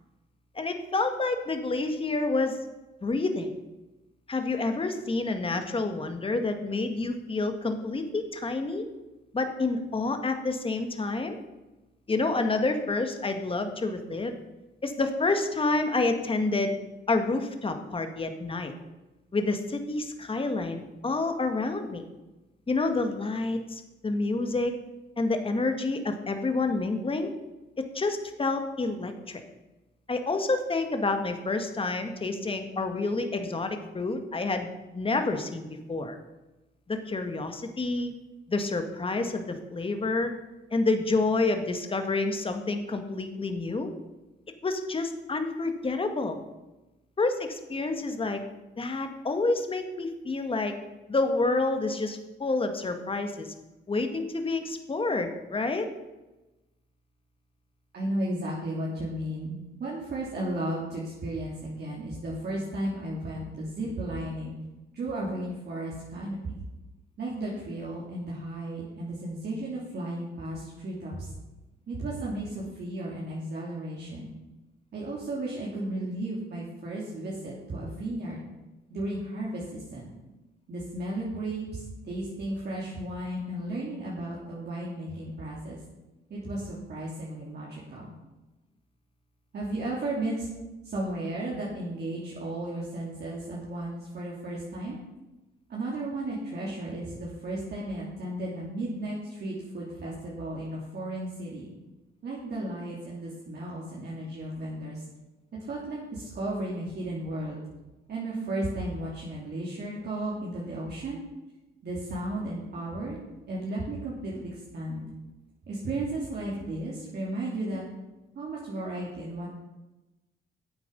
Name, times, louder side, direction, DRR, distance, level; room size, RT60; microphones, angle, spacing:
voice 1, 0.6-2.6 3.0-3.5 4.3-8.8 9.3-11.4 12.1-14.4 14.8-16.8 17.1-18.7 19.3-22.1 22.7-24.7 25.2-27.3 27.8-29.4 30.1-36.2 36.9-38.1 38.5-40.3 40.7-43.9 44.6-46.4 47.2-48.4 48.8-50.7 51.1-53.5 53.9-55.9, left 3 dB, 25° left, 6 dB, 1.7 m, -28 dB
voice 2, 57.9-64.5 64.9-66.6 67.2-71.3 71.9-74.3 74.9-78.4 78.9-80.1 80.7-85.8 86.3-88.1 89.5-90.5 90.8-95.0 95.7-101.7 102.2-105.0 105.6-107.6 108.1-111.2 111.8-113.2 113.5-115.0 115.7-117.8 118.3-119.5, right 1 dB, 55° right, -5 dB, 3.0 m, -34 dB
12.5 x 8.4 x 5.4 m, 1.0 s
cardioid pair, 90°, 20 cm